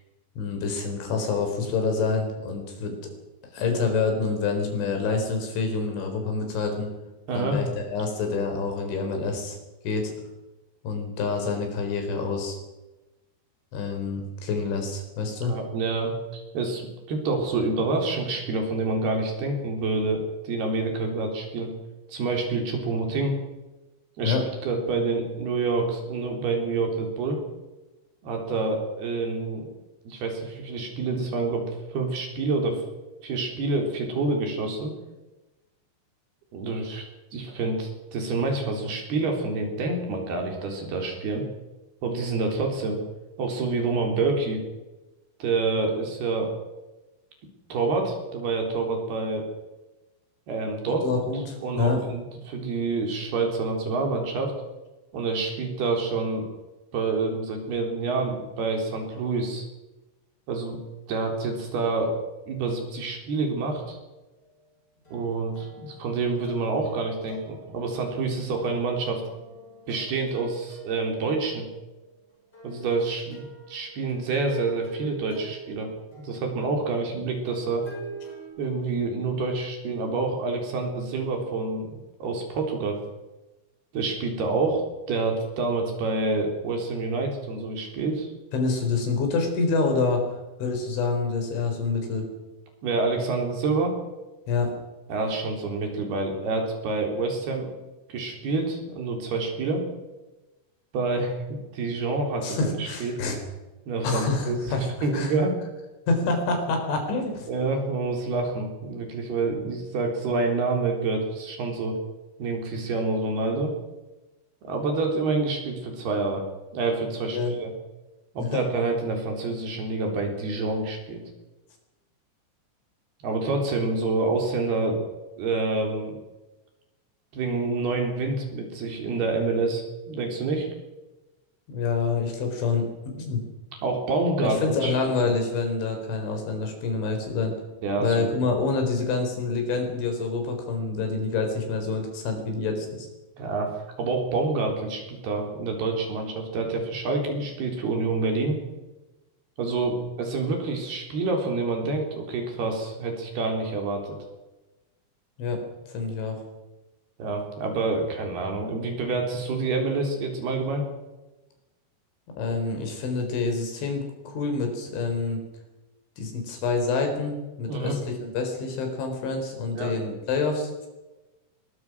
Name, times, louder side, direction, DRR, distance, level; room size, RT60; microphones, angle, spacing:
voice 1, 0.4-2.9 3.5-6.9 7.3-9.6 9.8-10.1 10.8-12.6 13.7-15.6 24.2-24.5 51.0-52.0 88.5-90.2 90.6-92.3 94.5-94.7 102.4-103.4 104.0-105.3 106.1-107.5 117.3-117.5 118.4-118.6 131.7-132.9 133.1-133.4 134.6-137.6 138.0-143.1 155.4-155.6 155.9-156.4 162.4-165.4 166.2-170.9, left 4 dB, 90° left, 4 dB, 6.7 m, -27 dB
voice 2, 7.3-7.6 15.4-16.8 17.1-21.7 22.1-23.4 24.2-24.4 24.6-27.4 28.2-29.7 30.1-31.6 31.9-32.8 33.2-34.9 36.5-37.1 37.3-41.4 42.0-43.0 43.4-44.6 45.4-46.5 47.7-49.5 50.5-51.2 51.6-54.5 55.1-56.5 56.9-59.7 60.5-60.8 61.1-62.1 62.5-64.0 65.1-69.2 69.9-71.7 72.6-77.8 78.6-83.0 83.9-88.3 92.8-94.0 95.1-97.7 98.1-99.9 100.9-103.2 103.9-105.6 107.5-112.0 112.4-113.7 114.6-116.4 116.7-117.7 118.4-121.2 123.2-125.0 125.4-126.2 127.3-130.7 133.8-134.9 135.2-135.3 137.8-138.5 143.4-143.7 144.0-148.6 149.6-154.2 157.2-160.9 167.7-168.0 169.7-169.9, right 3 dB, 60° right, 3 dB, 5.6 m, -27 dB
sound 1, 64.4-64.7 65.0-68.1 68.6-78.5, right 2 dB, 20° left, 7.3 m, -45 dB
22.0 x 21.0 x 6.2 m, 1.1 s
omnidirectional pair, 5.3 m